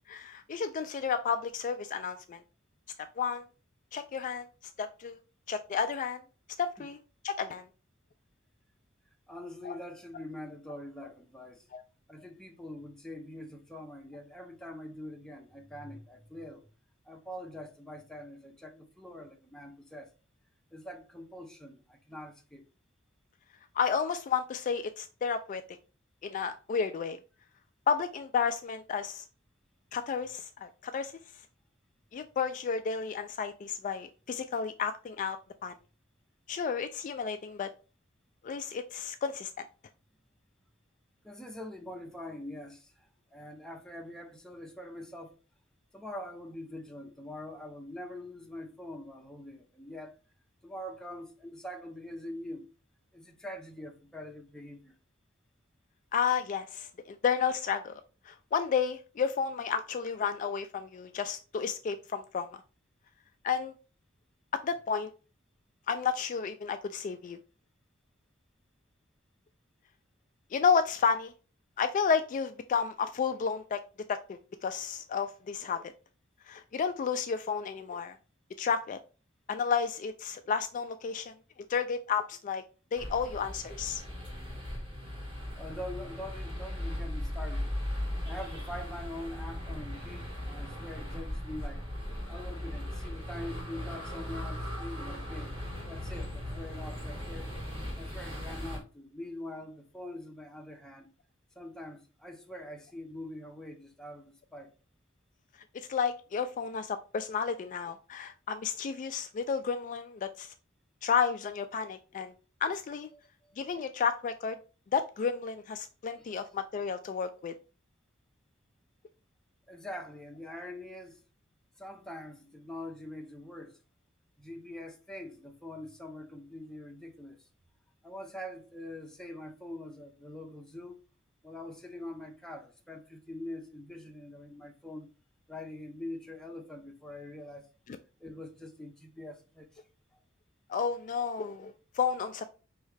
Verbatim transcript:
You should consider a public service announcement. Step one, check your hand. Step two, check the other hand. Step three, check again. Honestly, that should be mandatory life advice. I think people would save years of trauma, and yet every time I do it again, I panic, I flail, I apologize to bystanders, I check the floor like a man possessed. It's like a compulsion I cannot escape. I almost want to say it's therapeutic in a weird way. Public embarrassment as catharsis, uh, catharsis. You purge your daily anxieties by physically acting out the panic. Sure, it's humiliating, but at least it's consistent. Consistently mortifying, yes. And after every episode, I swear to myself, tomorrow I will be vigilant. Tomorrow I will never lose my phone while holding it. And yet, tomorrow comes and the cycle begins anew. It's a tragedy of repetitive behavior. Ah, yes, the internal struggle. One day, your phone might actually run away from you just to escape from trauma. And at that point, I'm not sure even I could save you. You know what's funny? I feel like you've become a full blown tech detective because of this habit. You don't lose your phone anymore. You track it, analyze its last known location, interrogate apps like they owe you answers. Uh, don't, don't, don't, even- don't even get me started. I have to find my own app on repeat, and I swear it judges me like, I'll open it, see the tiny blue dot somewhere on the screen, like, okay, that's it, that's where it all, that's where, that's where it ran off to. Meanwhile, the phone is in my other hand. Sometimes, I swear I see it moving away just out of spite. It's like your phone has a personality now, a mischievous little gremlin that thrives on your panic. And honestly, given your track record, that gremlin has plenty of material to work with. Exactly, and the irony is, sometimes technology makes it worse. G P S thinks the phone is somewhere completely ridiculous. I once had it uh, say my phone was at the local zoo while I was sitting on my couch. I spent fifteen minutes envisioning the- my phone riding a miniature elephant before I realized it was just a G P S glitch. Oh no, phone on,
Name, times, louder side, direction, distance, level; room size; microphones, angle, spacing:
voice 1, 0.1-2.4 3.0-3.5 3.9-4.5 4.8-5.2 5.5-6.2 6.6-7.0 7.2-7.7 9.6-9.7 11.7-11.8 23.8-25.6 26.2-27.2 27.9-29.2 29.9-31.1 32.1-35.7 36.5-37.7 38.4-39.6 56.1-58.0 58.3-62.5 63.4-63.7 64.5-65.1 65.9-67.4 70.5-71.3 71.8-73.8 74.1-75.9 76.5-78.2 78.6-79.0 79.5-81.3 81.7-82.6 82.9-84.0 105.7-110.5 111.0-112.3 112.6-113.1 113.6-114.6 114.9-117.5 140.7-142.5, left 6 dB, 40° left, 0.3 m, -31 dB
voice 2, 9.3-11.7 12.1-16.7 17.0-20.1 20.7-22.7 41.2-45.4 45.9-50.2 50.6-52.7 53.1-54.9 85.5-87.7 88.2-91.8 92.3-95.5 95.9-97.5 98.0-101.1 101.6-104.7 113.1-113.2 116.2-116.4 119.7-121.2 121.8-123.8 124.4-127.5 128.0-131.0 131.4-135.1 135.5-137.7 138.2-139.8 140.1-140.2, left 1 dB, 5° left, 0.7 m, -44 dB
sound 1, 83.0-98.8, left 1 dB, 30° right, 1.8 m, -38 dB
4.6 x 3.1 x 3.3 m
head